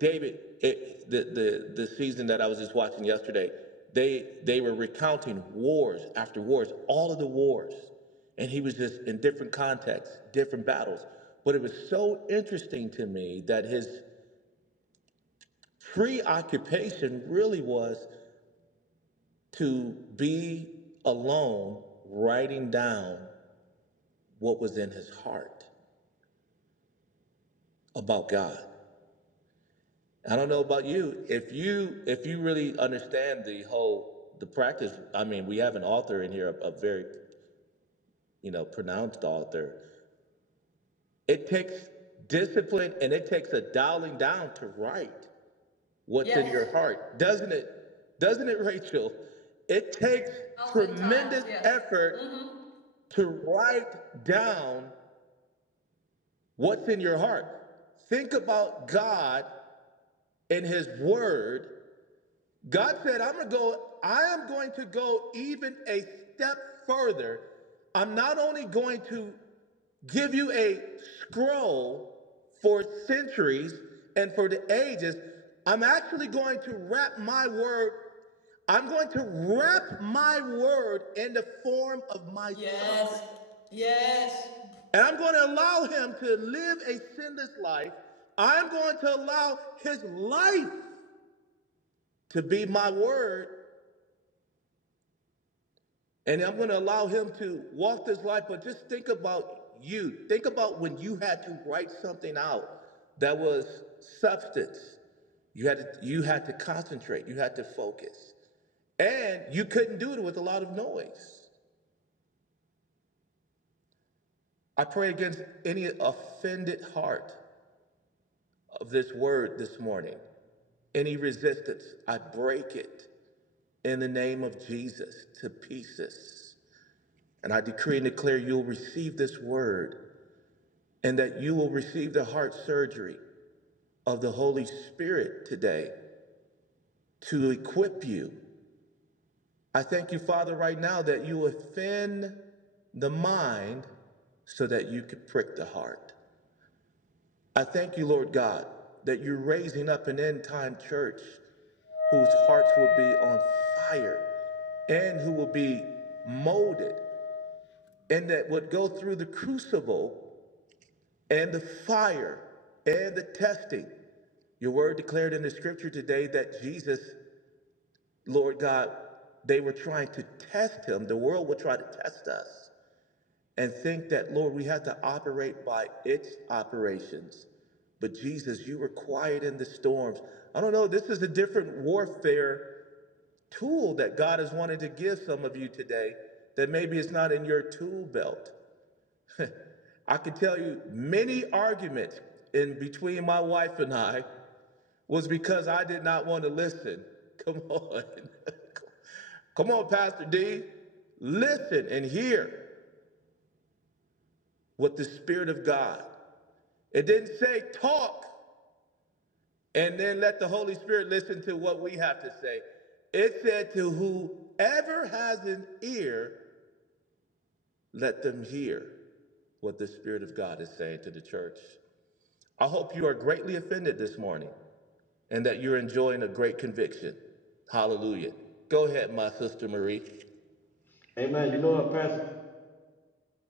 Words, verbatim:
David, it, the, the, the season that I was just watching yesterday, they, they were recounting wars after wars, all of the wars. And he was just in different contexts, different battles. But it was so interesting to me that his preoccupation really was to be alone, writing down what was in his heart about God. I don't know about you. If you if you really understand the whole the practice, I mean, we have an author in here, a, a very, you know, pronounced author. It takes discipline and it takes a dialing down to write what's yes. in your heart, doesn't it? Doesn't it, Rachel? It takes tremendous yes. effort mm-hmm. to write down what's in your heart. Think about God in his word. God said, I'm gonna go, I am going to go even a step further. I'm not only going to give you a scroll for centuries and for the ages, I'm actually going to wrap my word, I'm going to wrap my word in the form of my yes. son. Yes. And I'm going to allow him to live a sinless life. I'm going to allow his life to be my word. And I'm going to allow him to walk this life. But just think about you. Think about when you had to write something out that was substance. You had to, you had to concentrate. You had to focus. And you couldn't do it with a lot of noise. I pray against any offended heart of this word this morning. Any resistance, I break it in the name of Jesus to pieces. And I decree and declare you'll receive this word and that you will receive the heart surgery of the Holy Spirit today to equip you. I thank you, Father, right now that you offend the mind so that you could prick the heart. I thank you, Lord God, that you're raising up an end-time church whose hearts will be on fire and who will be molded and that would go through the crucible and the fire and the testing. Your word declared in the scripture today that Jesus, Lord God, they were trying to test him. The world will try to test us and think that, Lord, we have to operate by its operations. But Jesus, you were quiet in the storms. I don't know, this is a different warfare tool that God has wanted to give some of you today that maybe it's not in your tool belt. I can tell you many arguments in between my wife and I was because I did not want to listen. Come on. Come on, Pastor D. Listen and hear what the Spirit of God. It didn't say talk and then let the Holy Spirit listen to what we have to say. It said to whoever has an ear, let them hear what the Spirit of God is saying to the church. I hope you are greatly offended this morning and that you're enjoying a great conviction. Hallelujah. Go ahead, my sister Marie. Amen. You know what, Pastor?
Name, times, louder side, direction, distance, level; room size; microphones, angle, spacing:
voice 1, 0.0-3.5 3.9-7.6 8.4-10.0 10.3-11.0 11.5-13.9 15.8-18.0 19.5-19.9 20.2-20.7 21.0-21.8 22.0-23.3 24.4-25.5 27.9-28.6 30.2-34.0 34.6-37.0 38.4-39.7 41.3-41.8 42.3-45.1 46.1-47.7 48.2-49.1 49.7-52.1 53.1-53.8 54.1-54.9 56.6-57.4 58.1-59.4 60.5-61.6 62.6-66.0 66.4-66.6 66.9-67.4 67.9-69.3 70.0-72.0 72.6-73.8 74.2-75.2 75.7-77.9 78.7-83.2 84.9-87.9 88.4-90.7 92.3-93.5 96.3-99.4 99.8-102.7 103.2-103.8 104.1-104.9 105.5-108.1 109.0-111.3 114.8-116.2 116.4-117.2 118.7-120.2 120.9-122.9 123.8-126.5 127.4-129.9 131.0-133.2 134.1-135.9 137.2-138.3 139.7-142.3 142.9-143.8 144.5-145.0 145.3-146.0 147.5-148.6 149.0-151.4 152.1-153.4 153.7-154.2 154.9-155.8 156.2-156.9 158.1-160.1 161.3-162.4 162.9-163.8 164.6-167.1 168.3-168.9 169.4-172.4 173.6-177.4 178.0-180.2 180.5-182.6 183.5-186.1 186.6-188.4 189.3-189.5 190.1-192.2 192.5-194.2 195.1-197.0 197.5-198.3 199.1-200.6 201.2-202.5 204.8-206.0 206.9-208.1 209.7-212.6 213.1-214.3 214.6-216.3 217.9-218.8 219.6-221.5 222.6-224.5 225.3-227.1 227.7-228.3 228.7-230.0, right 3 dB, 45° right, 0.8 m, -29 dB
voice 2, 50.6-51.6 52.1-52.5 82.5-83.2 83.7-84.8, left 2 dB, 70° left, 4.6 m, -30 dB
Wind instrument woodwind instrument, 151.9-157.6, left 5 dB, 85° left, 0.8 m, -26 dB
voice 3, 231.2-232.2, equal, 10° left, 3.9 m, -27 dB
29.5 x 21.5 x 7.6 m
head